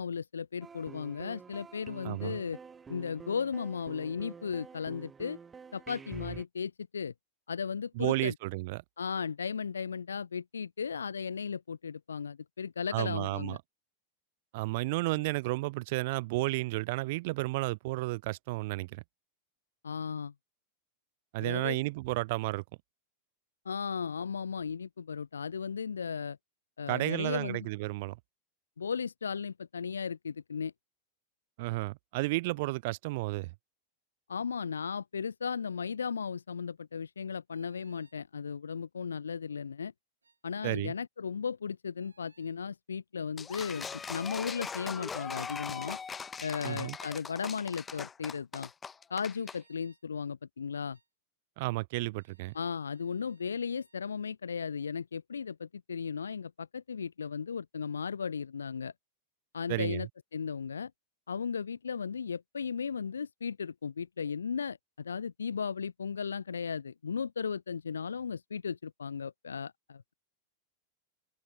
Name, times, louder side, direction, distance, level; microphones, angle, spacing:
voice 1, 0.0-2.6 2.9-5.4 5.7-7.1 7.5-8.3 9.0-13.6 19.8-20.3 21.4-21.8 23.7-26.4 26.8-27.7 28.8-30.7 34.3-39.9 40.4-46.0 46.4-48.7 49.1-51.0 52.5-58.9 59.5-60.9 61.3-70.1, left 6 dB, 70° left, 0.4 m, -36 dB
sound 1, 0.6-6.4, right 6 dB, 15° right, 1.0 m, -48 dB
voice 2, 2.0-2.4 8.0-8.8 12.9-13.6 14.5-19.0 21.3-22.6 26.9-28.2 31.6-33.5 40.6-40.9 46.6-47.0 51.6-52.5 59.7-60.0, right 22 dB, 50° right, 0.3 m, -32 dB
sound 2, 37.5-38.2 40.2-40.4 42.0-42.6 44.9-45.1 46.4-46.9 49.4-50.1 50.9-51.1 52.1-54.1, right 4 dB, 75° right, 6.0 m, -67 dB
sound 3, 43.4-49.6, left 5 dB, 15° left, 1.1 m, -40 dB
figure-of-eight pair, 90°, 0 cm